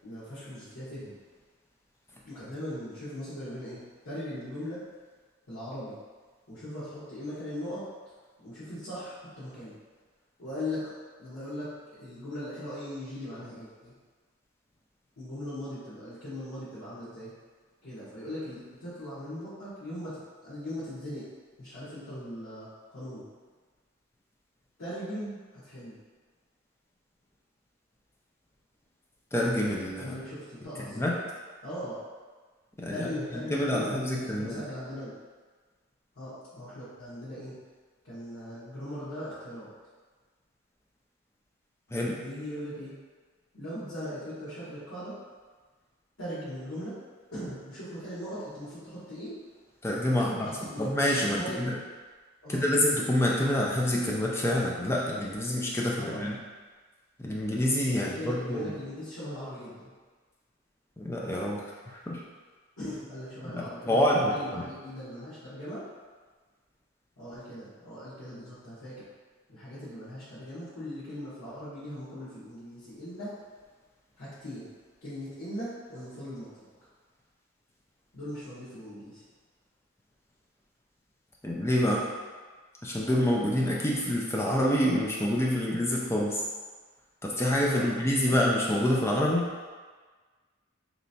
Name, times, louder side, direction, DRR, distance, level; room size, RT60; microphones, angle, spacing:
voice 1, 0.0-1.1 2.2-4.8 5.5-5.9 6.5-9.7 10.4-13.9 15.2-17.3 17.8-21.3 21.6-23.3 24.8-26.0 30.0-31.2 31.6-32.0 32.9-35.1 36.1-37.6 38.0-39.7 42.1-42.9 43.5-45.2 46.2-47.0 47.3-49.3 50.1-50.9 51.3-51.6 52.4-52.6 56.0-56.3 58.0-59.9 62.8-65.8 67.2-69.1 69.5-73.3 74.2-74.7 75.0-76.6 78.1-79.2 87.7-87.9 88.2-88.4, left 1 dB, 85° left, -15 dB, 1.1 m, -39 dB
voice 2, 29.3-30.2 30.9-31.1 32.8-33.1 33.5-34.6 41.9-42.1 49.8-50.5 50.8-51.8 52.5-56.4 57.2-58.7 61.0-61.6 61.9-62.2 63.4-64.6 81.4-82.1 82.8-86.4 87.2-89.5, left 1 dB, 10° left, -3 dB, 0.4 m, -27 dB
3.2 x 3.0 x 2.7 m, 1.4 s
head